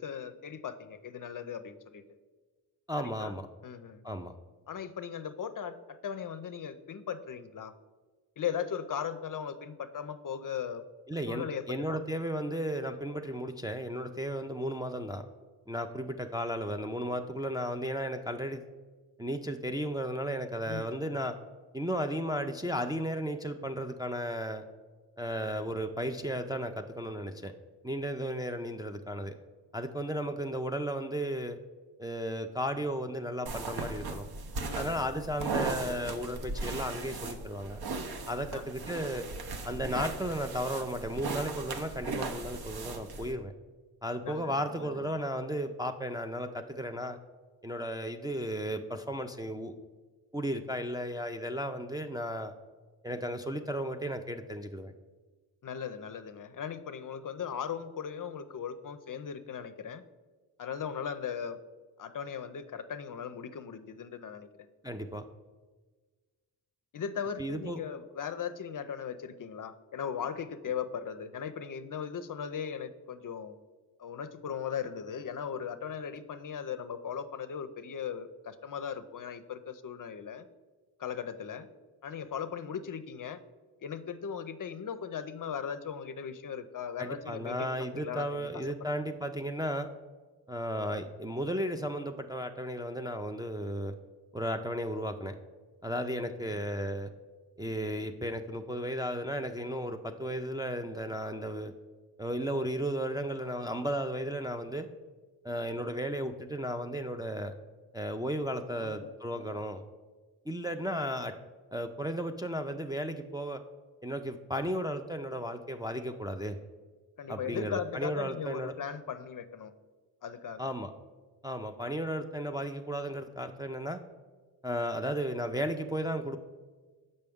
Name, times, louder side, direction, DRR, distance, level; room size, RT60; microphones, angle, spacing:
voice 1, 0.0-2.0 3.0-3.3 3.6-4.0 4.7-7.7 8.4-10.8 11.3-12.0 20.7-21.2 34.6-35.0 38.3-38.6 44.2-44.9 55.6-60.0 60.6-61.6 62.0-64.7 66.9-73.6 74.0-80.4 81.0-81.7 82.0-83.4 83.8-88.6 96.2-96.6 108.8-109.5 117.2-119.7 120.2-120.7, left 7 dB, 50° left, 11 dB, 0.5 m, -38 dB
voice 2, 2.9-3.5 4.0-4.3 11.1-15.2 15.7-18.6 19.2-21.3 21.7-24.6 25.2-27.5 27.8-29.3 29.7-31.6 32.0-34.3 34.7-37.8 38.3-39.2 39.6-43.5 44.0-47.2 47.6-49.7 50.3-52.5 53.0-54.9 64.8-65.2 67.4-67.8 87.0-89.9 90.5-93.9 94.3-95.3 95.8-97.1 97.6-101.7 102.2-104.9 105.4-107.5 107.9-109.8 110.5-111.3 111.7-113.6 114.0-116.6 117.3-118.7 120.6-120.9 121.4-124.0 124.6-126.4, equal, 10° right, 4 dB, 0.3 m, -34 dB
Brush hair, 33.5-43.3, right 3 dB, 60° right, 0.8 m, -37 dB
6.6 x 5.3 x 3.5 m, 1.4 s
cardioid pair, 50°, 42 cm